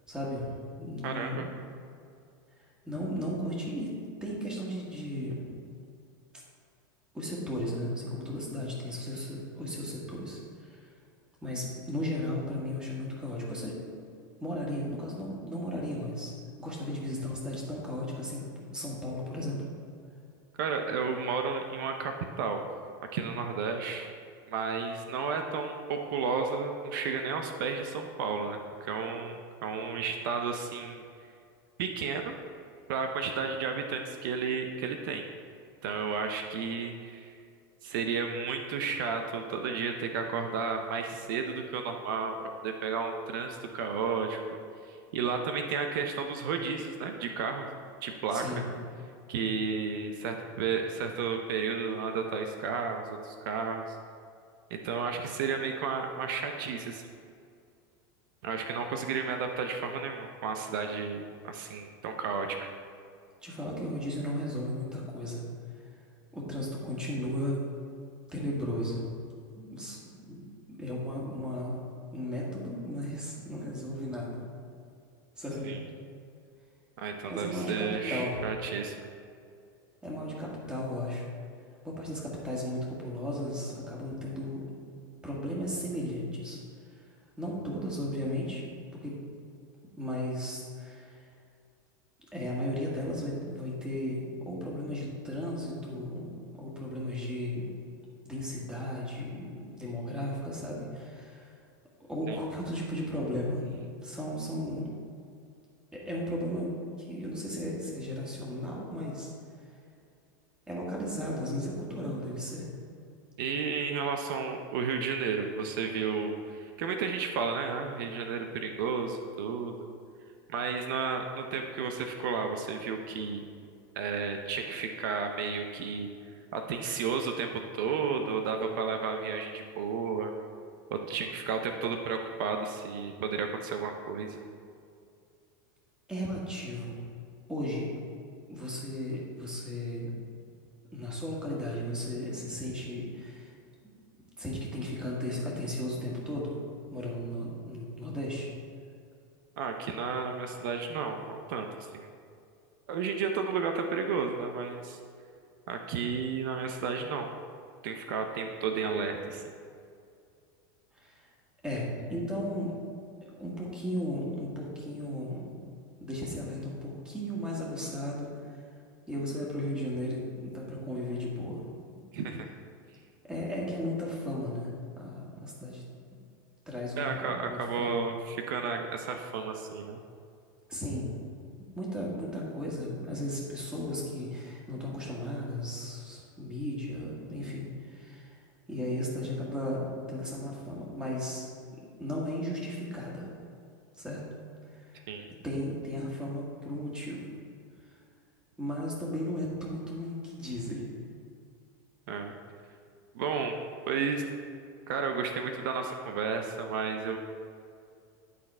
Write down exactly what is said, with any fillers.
sabe? Caramba. Não, não curti. E tem questão de, de os setores, né? Assim como toda cidade tem os seus, os seus setores. Mas, no geral, pra mim, eu achei muito caótico. Você moraria, no caso, não, não moraria, mas gostaria de visitar uma cidade tão caótica assim, São Paulo, por exemplo. Cara, eu moro em uma capital, aqui no Nordeste, mas não é tão populosa, não chega nem aos pés de São Paulo, né? Porque é um, é um estado assim pequeno para a quantidade de habitantes que ele, que ele tem. Então eu acho que seria muito chato todo dia ter que acordar mais cedo do que o normal para poder pegar um trânsito caótico. E lá também tem a questão dos rodízios, né? De carro, de placa, Sim. que certo, pe- certo período anda tais carros, outros carros. Então eu acho que seria meio que uma, uma chatice, assim. Eu acho que não conseguiria me adaptar de forma nenhuma com uma cidade assim, tão caótica. Te falar que o rodízio não resolve muita coisa. O trânsito continua tenebroso. É uma, uma- um método, mas não resolve nada. Sabe? Sim. Ah, então Mas é deve mal de ser capital. chatíssimo. É mal de capital, eu acho. Boa parte das capitais são muito populosas, acabam tendo problemas semelhantes. Não todas, obviamente, porque, mas é, a maioria delas vai, vai ter ou problemas de trânsito, ou problemas de densidade demográfica, sabe? Ou Sim. qualquer outro tipo de problema. São, são, é é um problema que eu não sei se é, se é geracional, mas é localizado, às vezes é cultural, deve ser. E em relação ao Rio de Janeiro, você viu. Porque muita gente fala, né? Ah, Rio de Janeiro é perigoso, tudo. Mas na, no tempo que você ficou lá, você viu que é, tinha que ficar meio que atencioso o tempo todo, ou dava pra levar a viagem de boa, ou tinha que ficar o tempo todo preocupado se poderia acontecer alguma coisa. É relativo. Hoje, você, você, na sua localidade, você se sente, sente que tem que ficar ante- atencioso o tempo todo, morando no, no Nordeste? Ah, aqui na minha cidade não, não tanto assim. Hoje em dia todo lugar tá perigoso, né? Mas aqui na minha cidade não. Tem que ficar o tempo todo em alerta, assim. É, então, um pouquinho, um pouquinho, deixa esse alerta um pouquinho mais aguçado, e aí você vai pro Rio de Janeiro e dá pra conviver de boa. É, é que é muita fama, né? A, a cidade traz É, uma, aca- uma fama. acabou ficando a- essa fama assim, né? Sim, muita, muita coisa. Às vezes pessoas que não estão acostumadas, mídia, enfim. E aí a cidade acaba tendo essa má fama. Mas não é injustificada, certo? Sim. Tem, tem a fama por um motivo. Mas também não é tudo o que dizem. É. Bom, pois, cara, eu gostei muito da nossa conversa, mas eu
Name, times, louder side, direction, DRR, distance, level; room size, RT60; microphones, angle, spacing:
voice 1, 0.1-1.5 2.9-3.9 4.2-5.5 7.1-10.8 11.4-13.7 14.4-16.3 16.6-18.4 18.7-19.6 48.3-48.6 63.4-65.4 66.3-67.6 68.3-69.1 69.6-70.0 70.3-70.4 70.7-71.8 72.1-74.4 75.4-75.7 77.3-78.4 80.0-81.2 81.8-84.7 85.2-86.6 86.9-87.0 87.4-88.6 88.9-89.1 90.0-91.2 92.3-97.7 98.2-101.5 102.1-104.9 105.9-106.7 107.1-109.3 110.7-112.7 136.1-136.9 137.5-137.9 138.5-140.1 140.9-143.5 144.4-146.6 146.9-148.5 160.9-161.2 161.6-162.7 163.4-165.6 166.0-168.6 169.1-171.6 173.2-175.8 176.7-178.1 180.7-181.1 181.7-188.3 188.7-191.5 192.0-193.3 193.9-194.2 194.7-195.0 195.4-197.3 198.6-200.9, left 1 dB, 5° right, -5 dB, 1.9 m, -35 dB
voice 2, 1.0-1.4 20.6-22.6 23.1-24.1 24.5-31.0 31.8-32.3 32.9-35.3 35.8-37.4 37.8-44.4 44.9-47.7 48.0-48.4 49.3-54.0 54.7-57.0 58.4-62.7 75.6-75.8 77.0-79.1 102.3-102.4 113.4-119.9 120.5-123.5 124.0-126.1 126.5-130.3 130.9-134.4 149.6-152.1 152.9-155.0 155.7-157.3 157.8-159.4 172.1-172.5 177.0-180.0 195.1-195.2 202.1-202.3 203.1-203.5 203.9-204.3 204.9-207.2, right 5 dB, 70° right, 5 dB, 0.7 m, -32 dB
11.0 x 4.2 x 4.4 m, 2.4 s
supercardioid pair, 135°, 11 cm